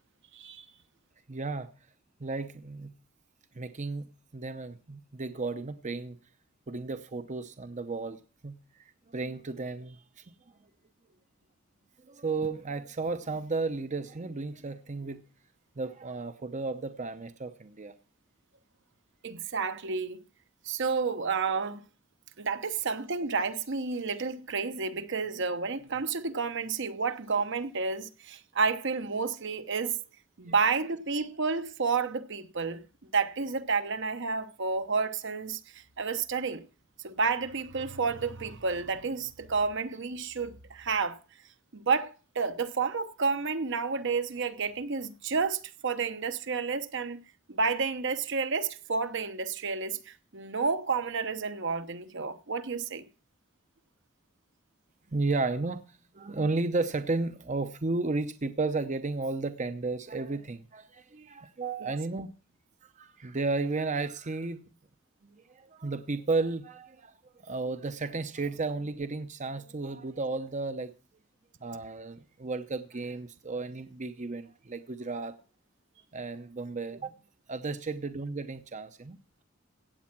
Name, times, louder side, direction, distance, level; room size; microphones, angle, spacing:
voice 1, 0.3-0.7 19.2-20.2 20.7-21.8 22.4-30.0 30.4-32.8 33.1-36.6 37.0-41.2 41.7-47.2 47.5-53.0, right 5 dB, 60° right, 1.0 m, -30 dB
voice 2, 1.3-1.7 2.2-2.9 3.5-4.1 4.3-6.2 6.7-8.6 9.1-10.3 12.1-15.2 15.8-17.9 55.1-62.3 62.8-64.6 65.3-67.1 67.4-70.9 71.6-75.4 76.1-77.2 77.5-79.2, right 3 dB, 35° right, 0.7 m, -33 dB
16.0 x 8.5 x 6.0 m
head